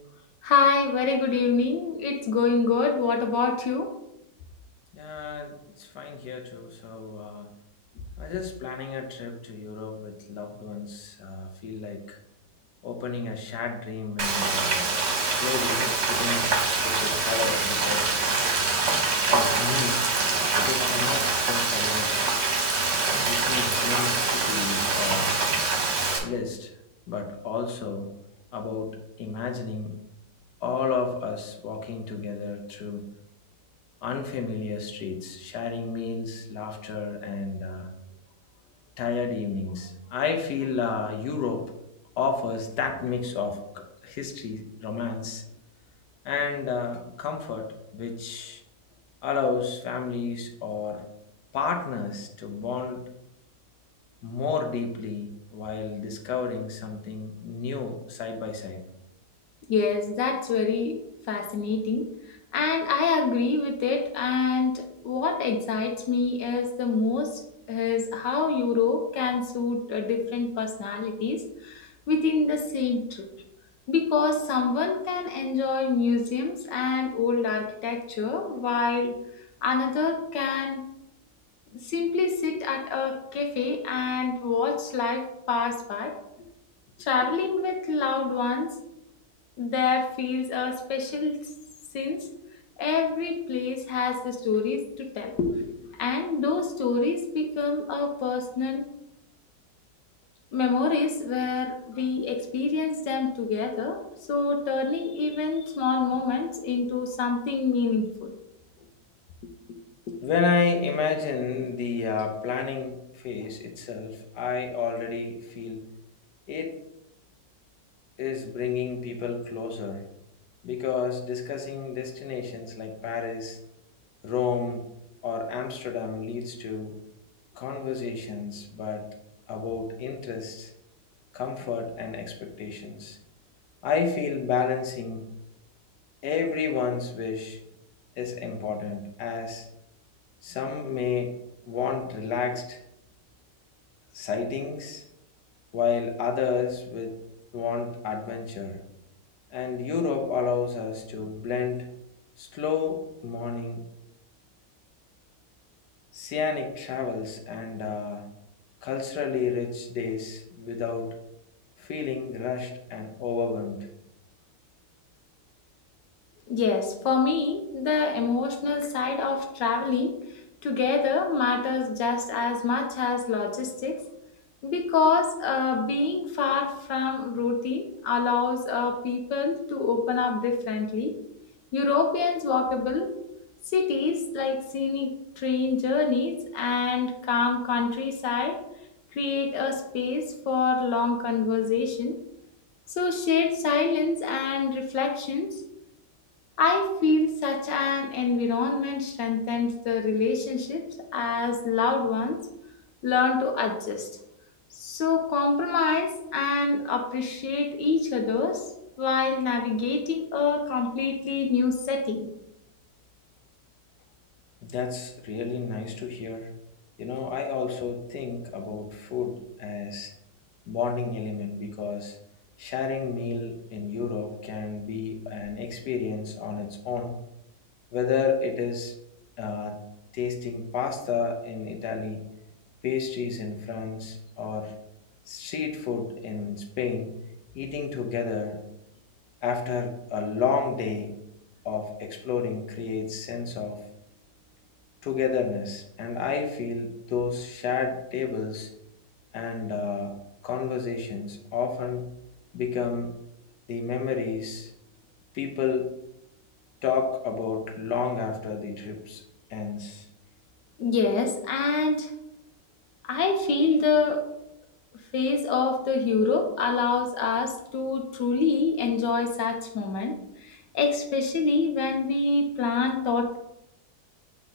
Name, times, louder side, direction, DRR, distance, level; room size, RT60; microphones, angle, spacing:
voice 1, 0.4-3.9 59.7-67.4 67.7-73.3 73.9-79.2 79.6-80.8 81.8-86.1 87.0-88.7 89.6-91.4 91.9-92.3 92.8-95.3 96.0-98.9 100.5-104.0 104.3-108.3 166.5-170.1 170.6-174.0 174.6-181.1 181.7-183.1 183.7-185.1 185.4-188.6 189.1-192.2 193.0-195.5 196.6-200.8 201.1-202.4 203.0-204.1 204.7-208.6 209.0-212.3 260.8-262.1 263.0-264.2 265.1-270.1 270.4-273.4, left 5 dB, 85° left, 5 dB, 1.4 m, -26 dB
voice 2, 4.9-7.5 8.2-12.2 12.8-14.9 15.2-16.5 16.8-18.2 19.3-20.1 20.5-22.1 23.2-25.3 26.2-26.7 27.1-28.1 28.5-28.9 29.2-29.9 30.6-33.1 34.0-37.9 39.0-41.6 42.2-45.4 46.2-47.7 47.9-48.6 49.2-51.0 51.5-53.0 54.2-58.8 87.2-87.3 95.4-95.8 101.9-102.0 109.4-109.8 110.1-115.8 116.5-116.7 118.2-120.0 120.6-123.6 124.2-124.9 125.2-127.0 127.5-129.1 129.5-130.7 131.3-133.2 133.8-135.3 136.2-137.6 138.2-139.7 140.4-141.3 141.7-142.8 144.1-145.0 145.7-147.1 147.5-148.8 149.5-151.9 152.4-153.8 156.1-158.3 158.8-161.1 161.8-163.9 214.6-216.5 217.0-220.1 220.7-222.2 222.6-227.2 227.9-228.9 229.4-229.8 230.1-232.2 232.8-234.7 235.3-237.1 237.5-238.6 239.4-241.1 241.6-243.8 245.0-248.7 249.3-250.1 250.4-252.1 252.5-253.1 253.7-254.7 255.3-255.9 256.8-259.2 259.5-260.1, left 6 dB, 70° left, 4 dB, 1.3 m, -31 dB
Frying (food), 14.2-26.2, right 3 dB, 45° right, 1.2 m, -25 dB
8.3 x 3.5 x 3.9 m, 0.83 s
omnidirectional pair, 1.9 m